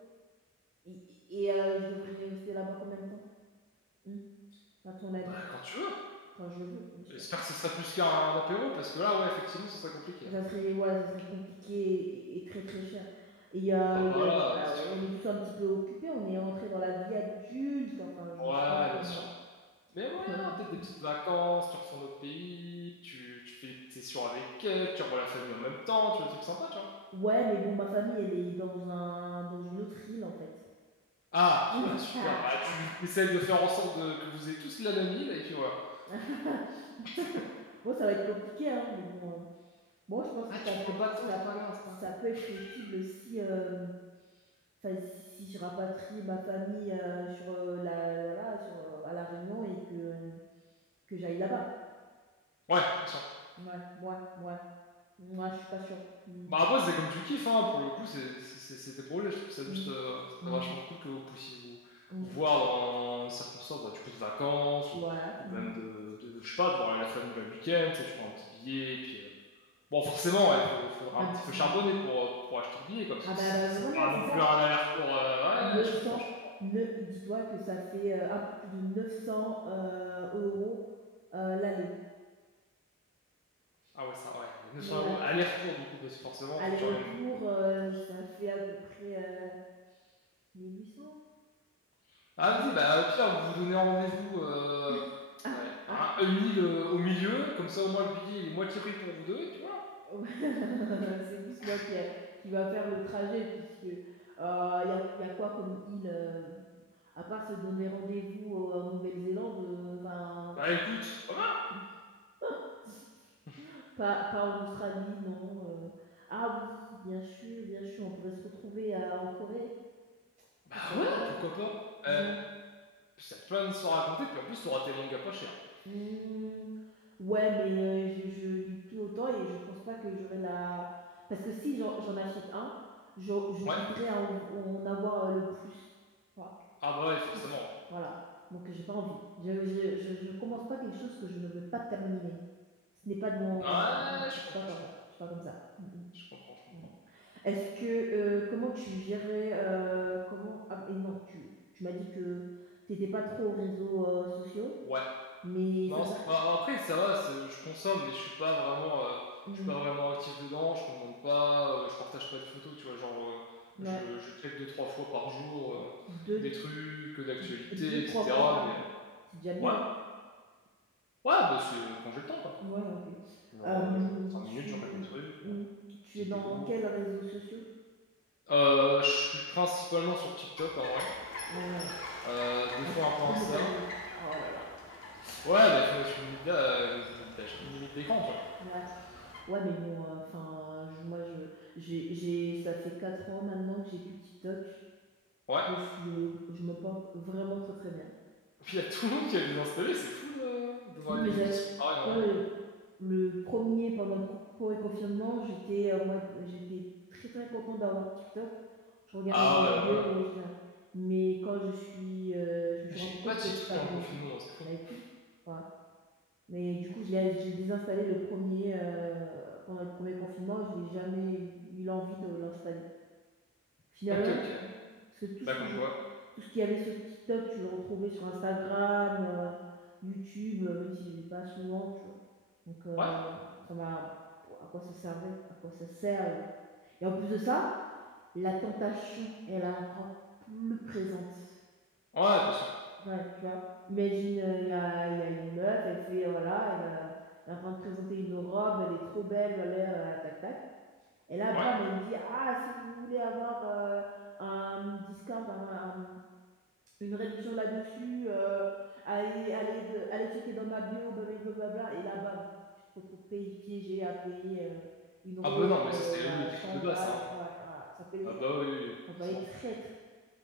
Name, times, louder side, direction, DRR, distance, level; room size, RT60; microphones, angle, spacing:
voice 1, 1.3-3.2 4.1-4.2 4.8-5.4 6.4-7.3 10.2-19.3 20.3-20.9 27.1-30.5 31.7-32.9 36.1-39.5 40.1-40.9 41.3-41.6 42.0-43.9 44.8-50.4 51.1-51.7 53.6-54.6 55.2-56.0 56.3-56.5 59.7-59.9 60.4-60.7 62.1-62.4 64.9-65.7 71.2-71.7 73.2-74.4 75.6-76.2 76.6-80.8 81.3-81.9 84.8-85.2 86.6-89.6 90.5-91.2 92.5-92.7 94.9-95.0 95.4-95.6 95.9-96.0 100.1-102.2 102.4-106.6 107.2-110.6 111.7-111.8 112.4-112.6 112.9-113.0 113.6-115.9 116.3-119.7 120.9-121.4 122.1-122.4 125.9-126.7 127.2-130.9 131.3-132.7 133.2-135.8 136.4-136.5 137.9-138.1 138.5-142.4 143.0-144.9 145.2-146.1 146.7-152.4 152.9-154.7 155.4-156.2 159.5-159.7 163.8-164.0 166.1-166.5 167.4-168.8 169.3-169.8 172.6-173.4 173.6-175.1 175.4-175.7 176.0-177.6 181.5-182.0 182.8-183.0 183.2-183.8 184.2-184.6 188.6-194.2 194.4-194.8 195.7-198.1 201.1-201.5 202.0-202.4 203.0-206.8 207.1-208.1 208.3-208.5 209.1-210.5 210.9-214.2 214.6-215.0 215.5-215.6 216.5-222.8 223.9-225.8 226.4-229.6 230.0-232.1 232.7-233.4 233.6-234.1 234.5-235.3 235.6-236.4 237.0-237.7 238.3-240.1 240.5-241.5 243.0-243.6 243.9-247.1 247.5-250.6 251.3-254.1 254.4-256.2 257.0-262.5 263.3-264.9 265.2-267.9 268.1-268.3 269.1-269.9, right 1 dB, 35° right, -1 dB, 0.4 m, -35 dB
voice 2, 5.3-5.9 7.1-10.3 14.1-14.9 18.4-19.2 19.9-26.8 31.3-36.3 37.0-37.3 40.5-40.6 40.8-42.4 52.7-53.2 56.5-64.9 65.5-69.3 69.9-73.6 73.9-75.9 83.9-87.1 92.4-95.0 95.5-99.8 101.6-101.8 110.6-111.6 113.5-113.6 120.7-121.7 122.0-122.3 123.2-125.5 133.7-133.8 136.8-137.7 143.6-144.5 146.1-146.2 146.5-146.6 154.8-155.0 155.9-159.2 159.7-163.4 163.8-168.8 169.6-169.8 171.2-172.4 173.5-174.0 174.3-175.3 176.1-176.7 178.5-181.1 182.2-183.7 185.2-188.4 195.5-195.7 198.6-202.2 209.3-210.1 212.9-215.0 224.1-224.6 225.5-225.9 233.0-233.1 242.1-242.7 251.5-251.7 265.4-267.2 268.2-268.9 269.3-269.4, left 2 dB, 45° left, -2 dB, 0.4 m, -32 dB
sound 1, 180.6-189.4, left 2 dB, 65° left, 1.0 m, -44 dB
8.4 x 3.4 x 3.9 m, 1.4 s
head